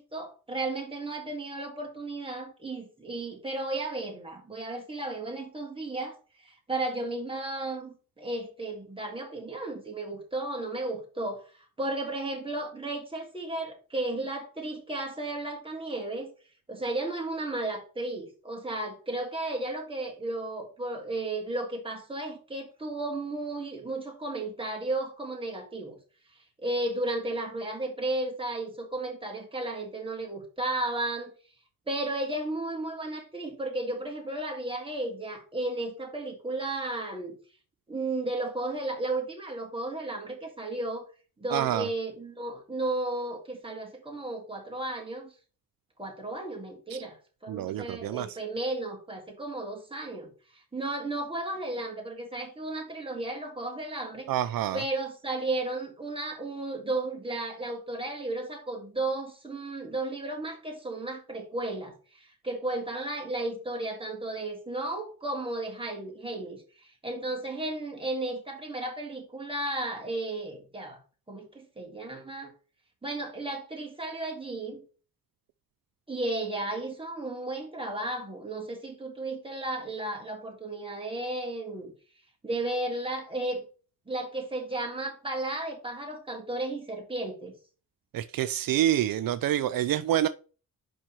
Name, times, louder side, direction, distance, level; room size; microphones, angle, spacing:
voice 1, 0.0-6.1 6.4-11.4 11.8-16.3 16.7-26.0 26.6-31.3 31.9-37.3 37.9-41.0 41.4-45.3 46.0-50.3 50.7-54.3 54.7-66.6 67.0-71.0 71.3-72.5 73.0-74.8 76.1-81.9 82.4-83.6 84.1-87.5, right 2 dB, 15° right, 3.0 m, -34 dB
voice 2, 41.5-41.9 46.9-47.0 47.5-48.4 54.3-54.8 88.1-90.3, right 12 dB, 75° right, 0.5 m, -27 dB
5.6 x 4.5 x 6.0 m
cardioid pair, 85°, 35 cm